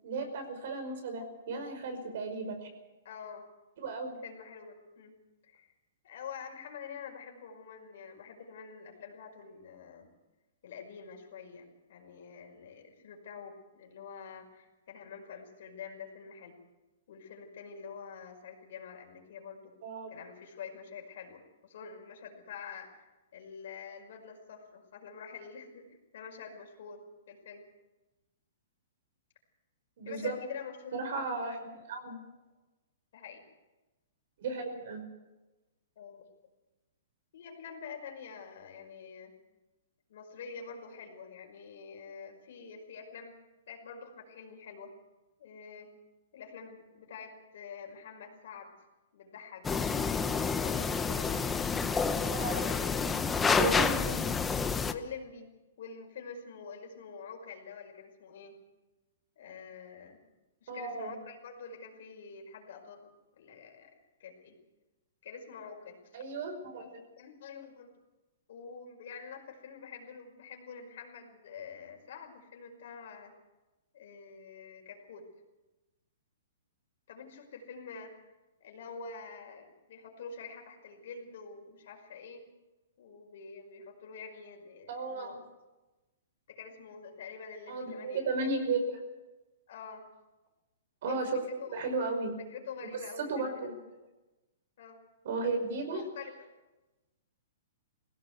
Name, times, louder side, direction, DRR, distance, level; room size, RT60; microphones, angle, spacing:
voice 1, 0.0-2.6 3.8-4.2 19.8-20.1 30.0-30.3 30.9-32.2 34.4-35.0 52.2-52.6 53.6-54.1 60.7-61.1 66.1-67.0 84.9-85.4 87.7-88.8 91.0-91.3 91.7-92.3 93.2-93.7 95.2-96.0, right 3 dB, 55° right, 6 dB, 5.5 m, -34 dB
voice 2, 3.0-3.4 4.2-5.1 5.4-5.7 6.0-10.1 10.6-16.6 17.1-19.7 20.1-23.1 23.3-27.6 30.0-31.6 33.1-33.5 36.0-36.2 37.3-39.3 40.1-43.4 43.7-44.9 45.4-45.9 46.3-48.7 49.1-51.6 52.4-53.2 53.9-54.2 54.9-58.5 59.4-60.2 60.6-63.9 64.2-64.6 65.2-66.0 66.8-67.9 68.5-73.3 73.9-75.3 77.1-78.2 78.6-82.4 83.0-85.4 86.5-88.5 89.7-90.1 91.1-91.3 91.6-93.7 94.8-95.0 95.9-96.5, left 6 dB, 60° left, 3 dB, 5.4 m, -47 dB
sound 1, 49.6-54.9, left 5 dB, 10° left, 0.8 m, -29 dB
20.5 x 16.5 x 8.2 m, 1.1 s
hypercardioid pair, 155°, 0 cm